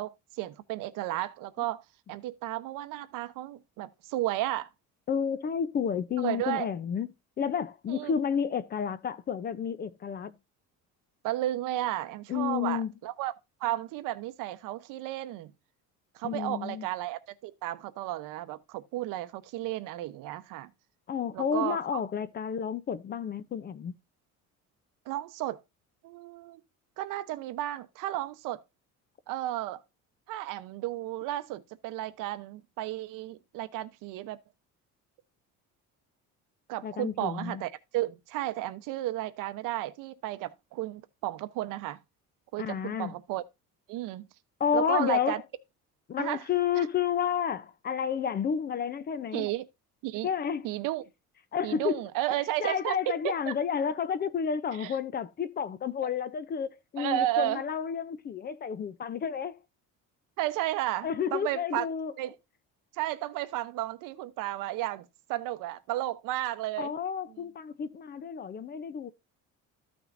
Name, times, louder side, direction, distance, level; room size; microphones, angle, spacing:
voice 1, 0.0-1.8 2.1-4.7 6.2-6.7 7.9-8.1 11.2-13.3 13.6-15.5 16.1-20.7 21.3-22.0 25.1-25.6 26.0-26.6 27.0-28.6 29.3-29.8 30.3-34.4 36.7-42.0 42.5-43.4 43.9-44.3 44.7-45.4 46.2-46.4 46.7-46.9 49.3-49.7 50.0-50.3 50.6-51.0 51.6-53.5 54.8-55.0 57.0-57.6 60.4-61.8 62.2-62.4 62.9-66.9 67.3-67.4, right 15 dB, 75° right, 0.8 m, -33 dB
voice 2, 5.1-7.1 7.4-10.3 12.3-12.9 16.2-16.9 21.1-23.9 36.8-37.6 42.6-43.1 44.6-45.4 46.1-49.5 50.2-50.6 51.5-52.0 52.6-59.6 61.0-62.1 66.8-69.1, left 7 dB, 30° left, 0.6 m, -31 dB
14.0 x 6.1 x 2.6 m
cardioid pair, 155°, 32 cm